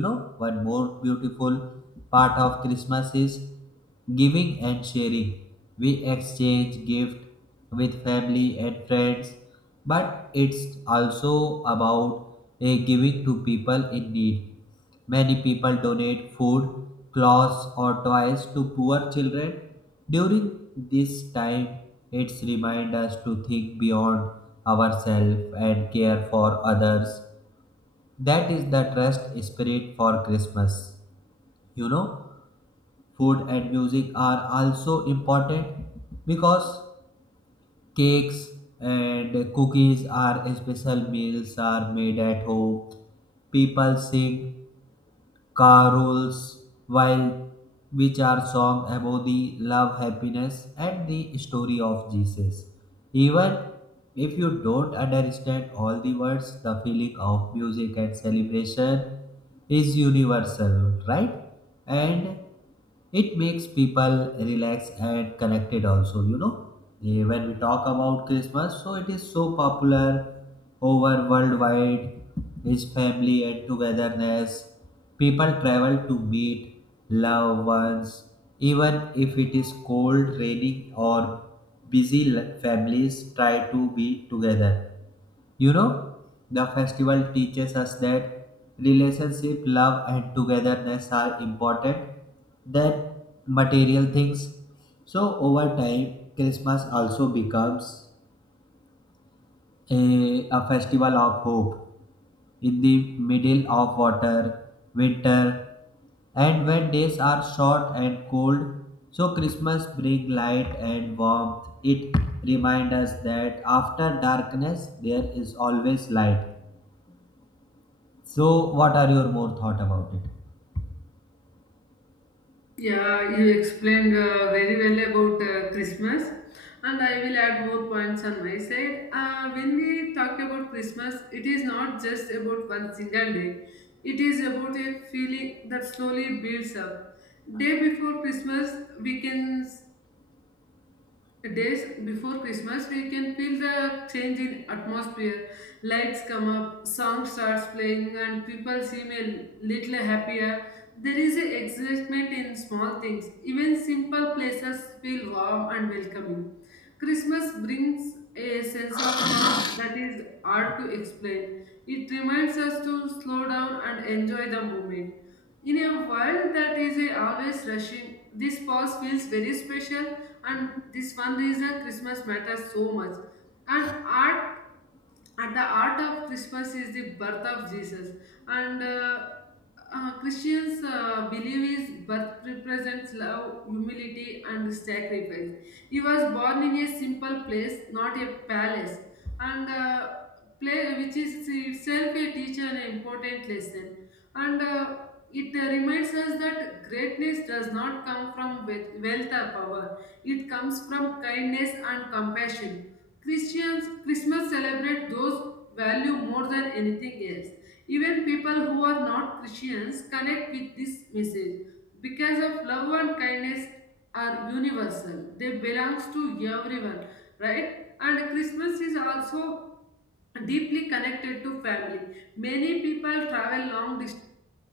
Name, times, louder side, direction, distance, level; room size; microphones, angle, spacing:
voice 1, 0.0-1.7 2.1-3.4 4.1-5.3 5.8-7.1 7.7-9.3 9.8-12.2 12.6-14.4 15.1-16.8 17.1-19.6 20.1-21.8 22.1-24.3 24.6-27.2 28.2-30.9 31.8-32.2 33.2-35.7 36.3-36.8 38.0-38.5 38.8-42.8 43.5-44.5 45.5-46.5 46.9-47.4 47.9-52.6 53.1-53.6 54.2-59.1 59.7-61.4 61.9-62.4 63.1-66.6 67.0-70.3 70.8-74.6 75.2-76.6 77.1-78.2 78.6-81.4 81.9-84.8 85.6-86.0 86.5-88.3 88.8-92.0 92.7-93.1 93.5-94.5 95.1-96.1 96.4-98.0 99.9-101.8 102.6-104.5 104.9-105.6 106.3-108.8 109.1-116.5 118.3-120.2 158.9-159.8, left 1 dB, 20° left, 1.4 m, -23 dB
voice 2, 122.8-137.0 137.5-139.7 141.4-156.4 156.7-161.5 161.9-165.1 165.6-173.2 173.7-174.6 175.4-178.1 178.5-179.4 179.8-189.0 189.4-190.2 190.6-193.9 194.3-200.0 200.2-202.8 203.2-211.5 212.0-213.7 214.1-217.1 217.4-219.7 220.3-224.1, left 2 dB, 50° left, 3.4 m, -28 dB
23.0 x 12.0 x 9.7 m
head